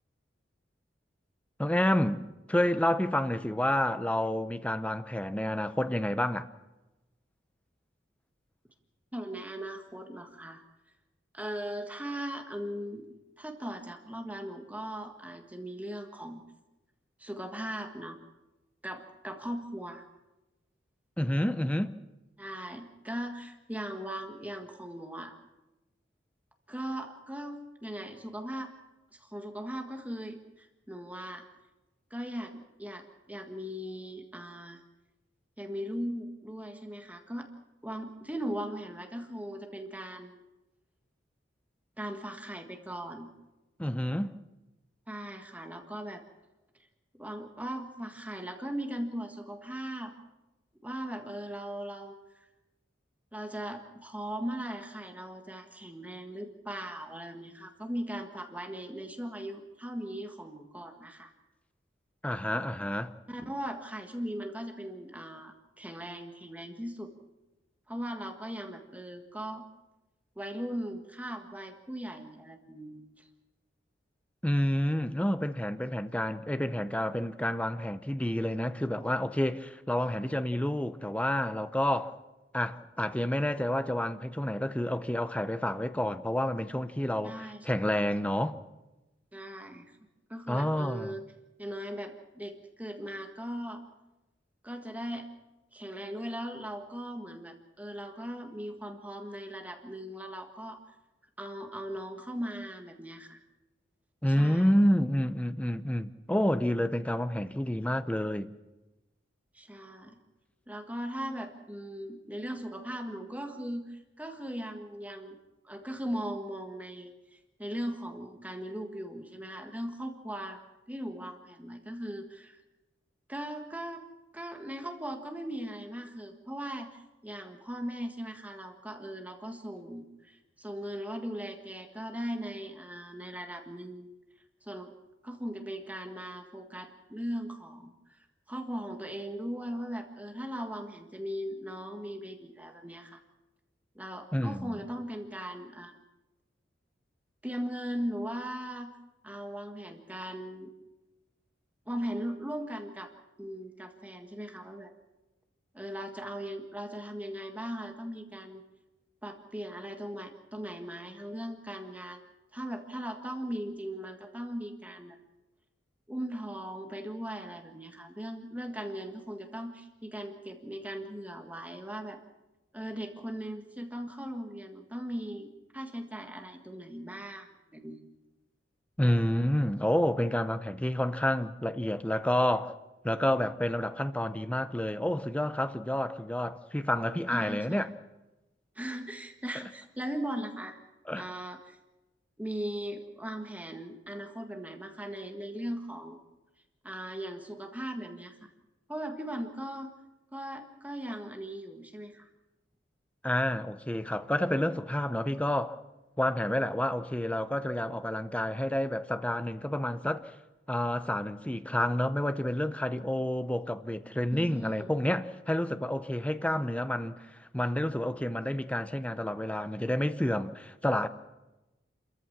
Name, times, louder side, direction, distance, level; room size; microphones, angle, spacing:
voice 1, 1.6-6.5 21.2-21.9 43.8-44.4 62.2-63.1 74.4-82.2 82.5-88.6 90.5-91.2 104.2-108.5 144.3-144.7 179.0-182.7 183.0-187.9 191.1-191.3 203.2-205.8 206.2-210.3 210.7-221.1, left 1 dB, 5° left, 0.7 m, -29 dB
voice 2, 9.1-10.6 11.3-13.0 13.4-16.4 17.2-18.2 18.8-20.0 22.4-25.3 26.7-28.7 29.1-31.4 32.1-34.8 35.6-37.5 37.8-40.4 42.0-43.3 45.1-46.2 47.1-50.1 50.8-52.2 53.3-61.3 63.3-67.1 67.9-69.7 70.3-73.3 87.2-87.7 89.3-89.9 90.3-91.2 91.6-93.8 94.6-95.3 95.7-100.8 101.4-103.4 104.4-104.7 109.5-110.2 110.7-115.4 115.6-117.1 117.6-120.6 120.9-122.6 123.3-124.0 124.3-134.1 134.7-134.9 135.2-138.2 138.5-143.2 143.9-145.9 147.4-148.9 149.2-150.7 151.9-153.1 153.4-154.9 155.7-158.6 159.2-162.2 162.5-165.2 166.1-172.2 172.7-178.0 187.3-187.9 188.7-190.8 191.2-191.8 192.4-196.2 196.8-198.5 198.9-199.9 200.3-202.3 214.3-214.9, equal, 10° right, 1.7 m, -39 dB
27.5 x 14.0 x 7.4 m
head